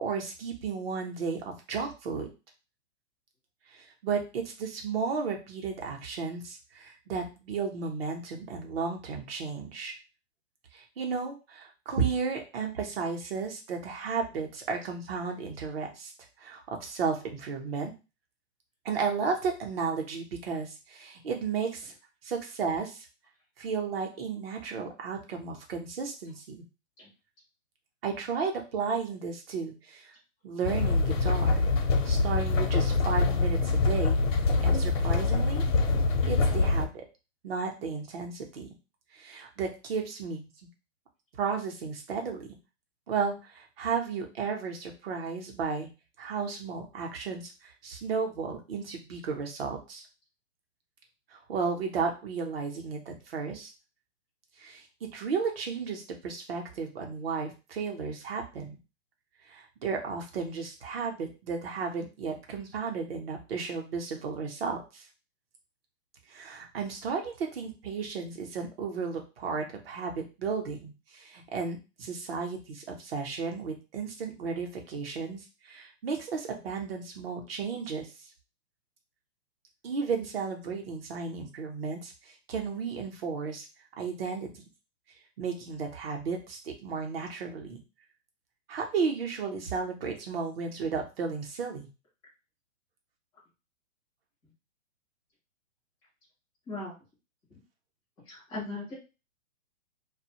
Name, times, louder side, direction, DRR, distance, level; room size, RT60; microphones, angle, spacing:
voice 1, 0.0-2.3 3.7-9.9 10.7-16.1 16.4-17.9 18.8-21.9 22.2-23.1 23.6-26.6 28.0-30.1 30.4-31.7 32.0-34.2 34.6-35.6 36.3-37.0 37.4-38.7 39.1-40.5 41.4-42.5 43.1-45.9 46.2-50.1 51.3-53.7 54.6-54.9 55.1-58.8 59.4-65.1 66.3-78.1 79.8-83.7 84.0-84.6 85.4-87.8 88.7-91.9, right 5 dB, 45° right, 2 dB, 0.8 m, -34 dB
sound 1, 30.6-36.9, left 3 dB, 70° left, 0.7 m, -25 dB
voice 2, 96.7-97.0 97.5-97.6 98.2-98.9, left 2 dB, 5° left, -8 dB, 0.5 m, -38 dB
2.5 x 2.3 x 2.8 m, 0.29 s
hypercardioid pair, 165°, 40 cm